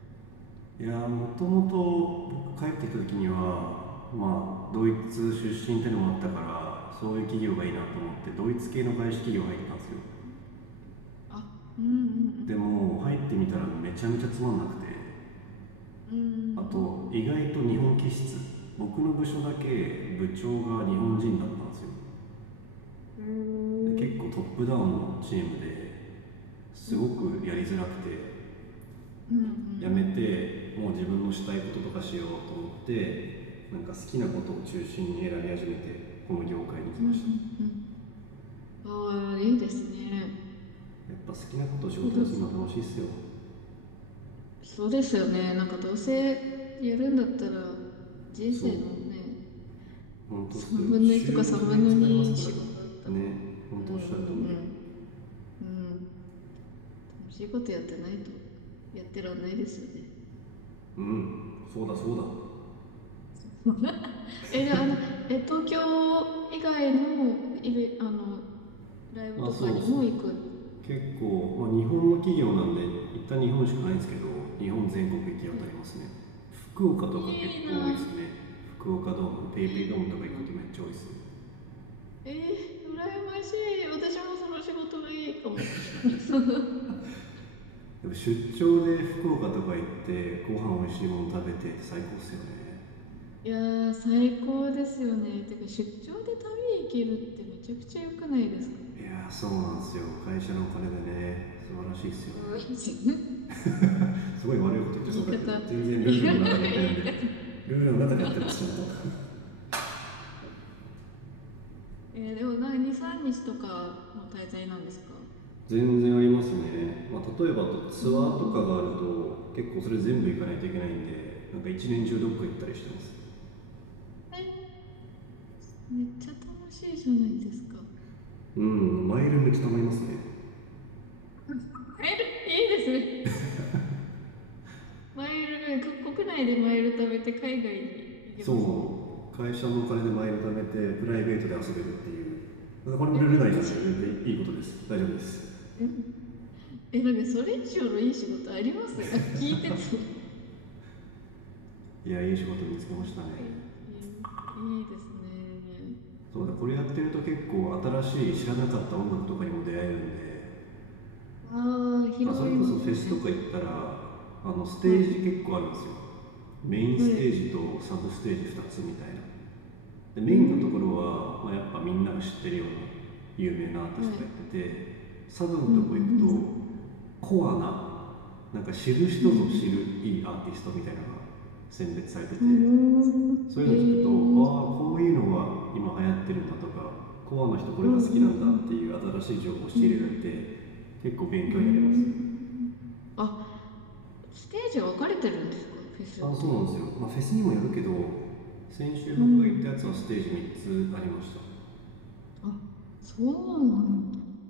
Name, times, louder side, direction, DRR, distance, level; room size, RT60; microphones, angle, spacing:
voice 1, 0.8-3.8 4.1-9.6 12.5-15.0 16.6-18.4 18.8-21.9 24.0-25.8 26.9-28.3 29.8-30.5 30.8-33.2 33.7-33.8 34.1-35.9 36.3-36.9 41.5-43.1 48.6-48.8 50.3-52.5 53.1-53.3 53.7-54.4 61.0-61.3 61.8-62.3 64.4-64.9 69.4-69.8 70.9-72.9 73.3-75.7 76.8-78.3 78.8-80.9 85.6-85.9 88.0-92.2 99.0-101.3 101.7-102.2 103.5-107.1 107.7-109.1 109.7-109.9 115.7-122.8 128.6-130.2 133.2-133.8 138.5-138.9 139.4-142.4 142.9-144.6 144.9-145.2 149.0-149.8 152.1-153.4 156.3-160.4 162.3-164.0 164.4-165.8 166.6-168.4 168.8-169.1 170.2-172.8 173.4-173.9 174.5-174.8 175.4-176.5 177.2-177.8 178.5-181.1 181.8-182.6 183.6-186.9 187.3-190.4 191.0-191.9 196.2-198.2 198.8-201.2, right 4 dB, 70° right, 1 dB, 2.5 m, -29 dB
voice 2, 11.8-12.5 16.1-16.8 21.1-21.3 23.2-24.1 26.9-27.7 29.3-30.1 37.0-37.8 38.8-40.3 42.0-42.3 44.6-46.4 46.8-47.8 48.3-49.3 50.7-52.9 53.8-54.7 55.6-56.1 57.2-58.4 58.9-60.1 63.6-63.9 64.3-65.0 65.3-67.4 67.6-68.4 69.1-70.4 75.5-75.7 77.2-78.1 79.6-79.9 80.2-80.5 82.2-86.6 91.6-91.7 93.4-98.6 102.3-103.2 105.0-105.6 106.0-107.3 108.2-108.6 112.1-115.3 118.0-118.7 124.3-124.7 125.9-127.8 131.5-133.1 135.1-138.6 143.1-143.4 143.8-144.2 145.8-146.1 146.6-150.0 153.0-153.6 153.9-154.3 154.6-156.0 161.4-163.2 164.9-165.1 167.0-167.3 170.3-170.9 174.0-174.2 175.7-176.4 179.2-179.6 182.4-183.4 183.7-184.5 187.8-188.6 189.7-190.1 191.5-192.7 193.2-193.5 194.4-196.5 199.2-199.6 202.4-202.6 203.2-204.2, left 3 dB, 45° left, 4 dB, 2.4 m, -28 dB
27.5 x 23.5 x 7.8 m, 2.3 s
omnidirectional pair, 2.0 m